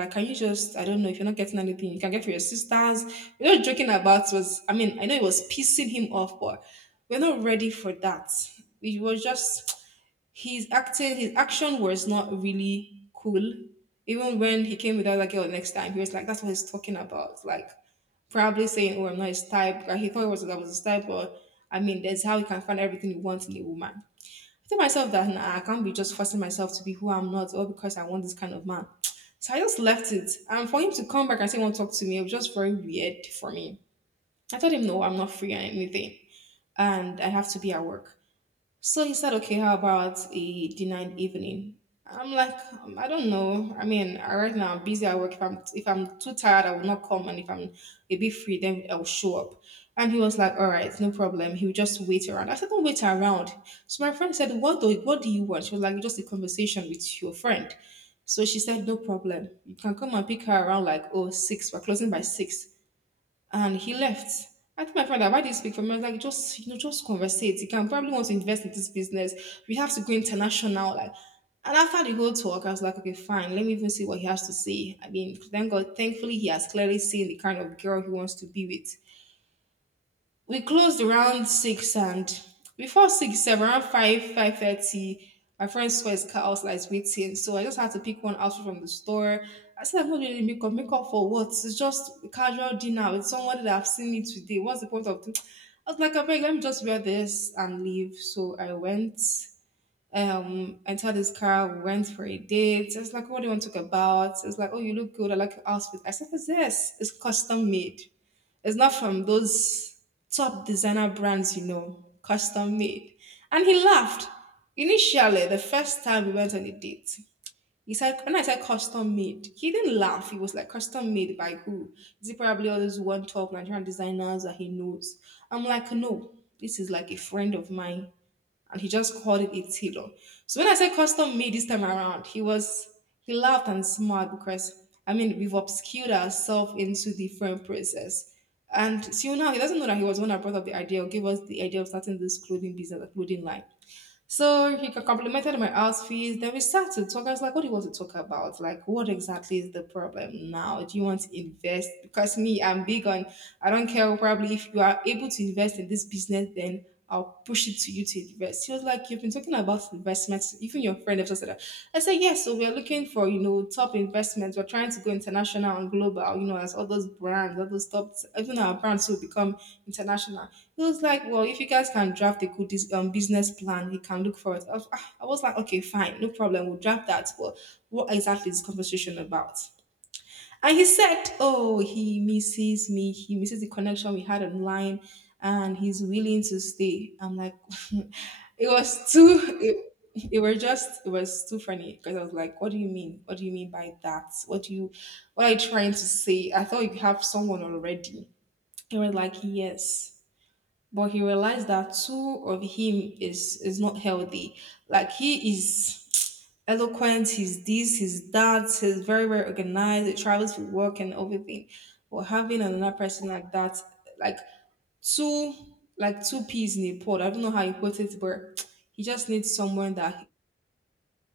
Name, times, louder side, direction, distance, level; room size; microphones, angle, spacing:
voice 1, 0.0-6.8 7.1-8.5 8.8-9.8 10.4-13.7 14.1-17.8 18.3-33.8 34.5-36.4 36.8-38.1 38.8-41.7 42.1-62.6 63.5-64.5 64.8-71.3 71.6-78.8 79.1-79.2 80.5-82.5 82.8-85.3 85.6-99.5 100.1-108.1 108.6-109.9 110.3-114.5 114.8-117.2 117.9-126.3 126.6-128.1 128.7-132.9 133.3-134.7 135.1-138.2 138.7-143.6 143.9-156.8 157.1-170.5 170.8-179.7 180.3-189.9 190.1-198.2 198.9-200.1 200.9-206.4 206.7-214.6 215.0-218.5 219.0-220.2, right 2 dB, 35° right, 0.6 m, -27 dB
2.6 x 2.1 x 3.4 m
head